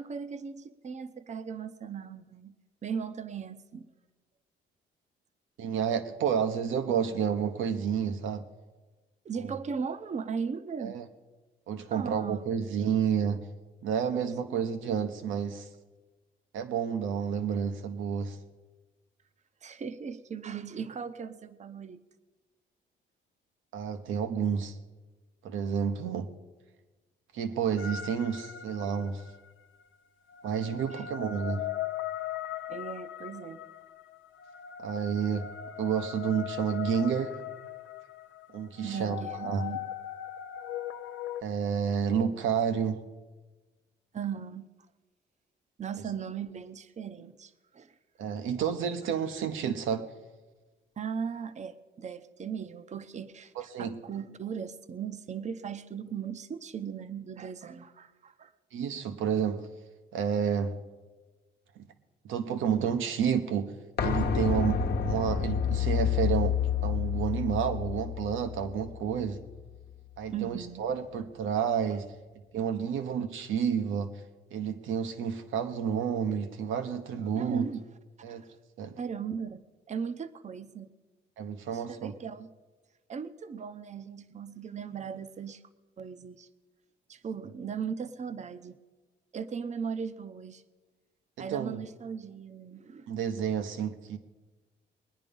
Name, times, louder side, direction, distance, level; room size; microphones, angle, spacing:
voice 1, 0.0-2.6 2.8-3.9 9.2-11.0 11.9-12.4 14.1-14.6 19.6-22.0 30.9-31.1 32.7-33.6 38.8-39.8 44.1-44.7 45.8-47.9 51.0-58.5 70.3-70.9 77.3-77.8 78.3-78.5 79.0-80.9 81.7-82.5 83.1-85.6 86.0-86.5 87.1-88.8 89.3-90.6 91.4-93.1, right 6 dB, 35° right, 0.8 m, -38 dB
voice 2, 5.6-8.4 9.3-9.6 10.8-11.0 11.7-13.4 13.8-15.7 16.5-18.4 23.7-24.7 25.4-26.3 27.3-29.2 30.4-31.7 34.8-35.5 35.8-37.4 38.5-39.6 41.4-43.0 48.2-50.1 53.5-54.0 58.7-59.7 60.1-60.8 61.8-61.9 62.2-63.7 64.0-69.4 70.2-72.1 72.5-74.2 74.5-77.7 78.2-78.4 78.8-79.0 81.4-82.1 91.4-91.8 93.1-94.2, right 7 dB, 85° right, 1.2 m, -30 dB
sound 1, 27.8-29.4 30.3-41.4, left 11 dB, 75° left, 0.7 m, -39 dB
sound 2, 64.0-69.6 69.9-70.0, left 7 dB, 55° left, 1.1 m, -29 dB
21.0 x 10.0 x 5.4 m
cardioid pair, 90°, 20 cm